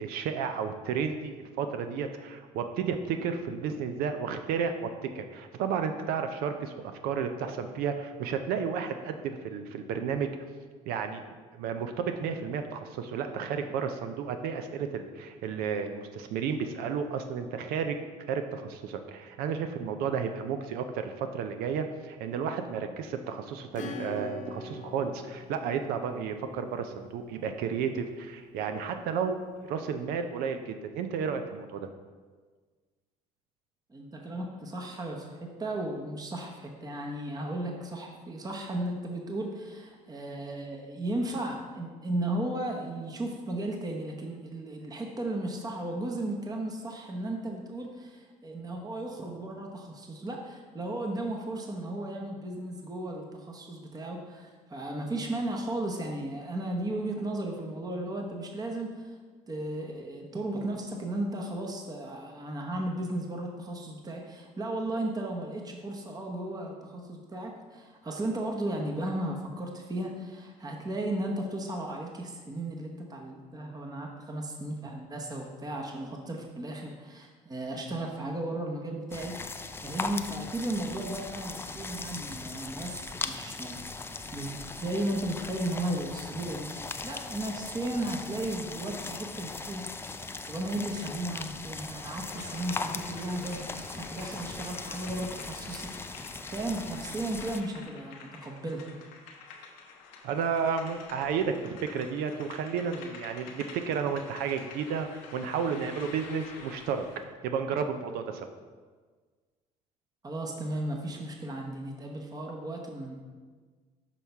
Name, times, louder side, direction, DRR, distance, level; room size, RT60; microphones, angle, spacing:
voice 1, 0.0-10.3 10.9-11.2 11.5-18.0 18.3-29.4 29.7-31.9 100.2-107.1 107.4-108.5, right 6 dB, 75° right, 7 dB, 0.5 m, -32 dB
Acoustic guitar / Strum, 23.7-28.0, left 3 dB, 55° left, 0.9 m, -43 dB
voice 2, 33.9-59.1 59.5-79.3 79.8-84.5 84.8-86.7 87.0-89.8 90.5-98.9 110.2-113.1, right 1 dB, 25° right, 1 dB, 0.9 m, -35 dB
sound 1, 79.1-97.6, left 3 dB, 15° left, 0.4 m, -39 dB
sound 2, 92.2-107.2, left 5 dB, 90° left, 0.8 m, -48 dB
6.1 x 5.7 x 3.4 m, 1.5 s
supercardioid pair, 75°, 16 cm